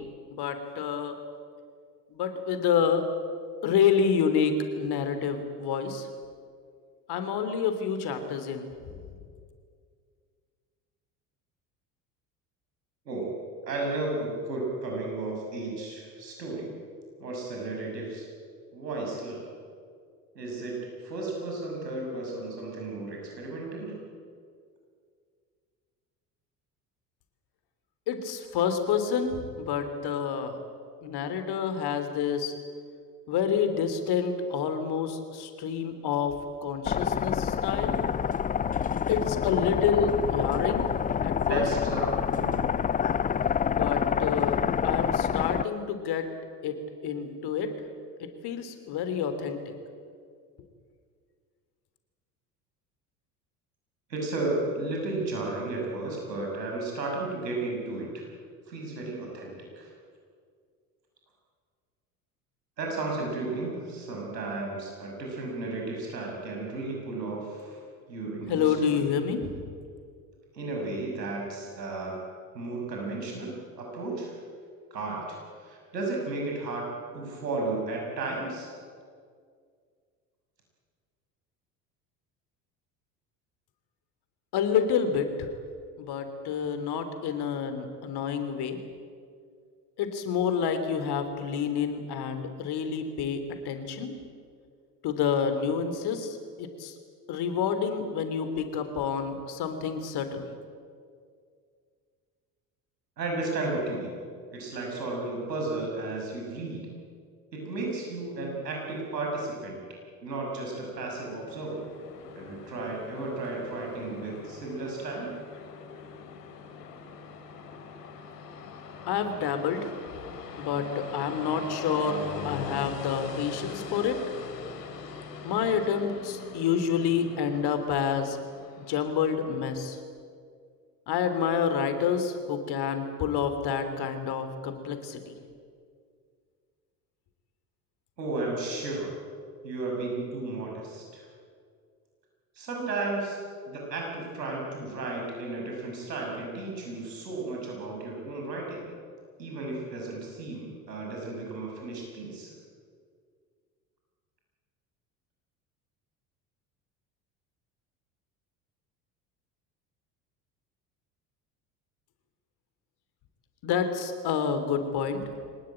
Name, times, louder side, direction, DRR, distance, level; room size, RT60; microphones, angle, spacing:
voice 1, 0.3-1.2 2.1-3.0 3.6-6.1 7.1-8.7 28.1-30.6 31.0-32.5 33.3-38.0 39.1-40.9 41.2-41.6 43.7-46.3 46.6-47.7 48.2-49.7 68.5-69.7 84.5-85.5 86.0-88.8 90.0-94.1 95.0-96.9 97.3-100.5 119.1-119.9 120.6-124.2 125.4-128.4 128.8-130.0 131.1-135.4 163.6-165.2, left 7 dB, 50° left, 8 dB, 3.4 m, -28 dB
voice 2, 13.7-16.7 17.2-18.3 18.7-19.5 20.3-24.1 41.4-42.8 54.1-58.3 58.7-59.9 62.8-67.8 68.1-69.1 70.5-72.2 72.5-74.3 74.9-76.8 77.1-78.7 103.2-104.2 104.5-106.8 107.5-109.8 110.2-111.9 112.3-115.3 138.2-139.1 139.6-141.2 142.5-143.4 143.7-148.9 149.4-152.5, right 2 dB, 85° right, 0 dB, 6.7 m, -34 dB
sound 1, 36.8-45.6, left 8 dB, 15° left, 0.5 m, -27 dB
Train, 110.7-129.4, left 6 dB, 75° left, 2.8 m, -42 dB
24.5 x 19.5 x 9.0 m, 2.1 s
figure-of-eight pair, 65°, 49 cm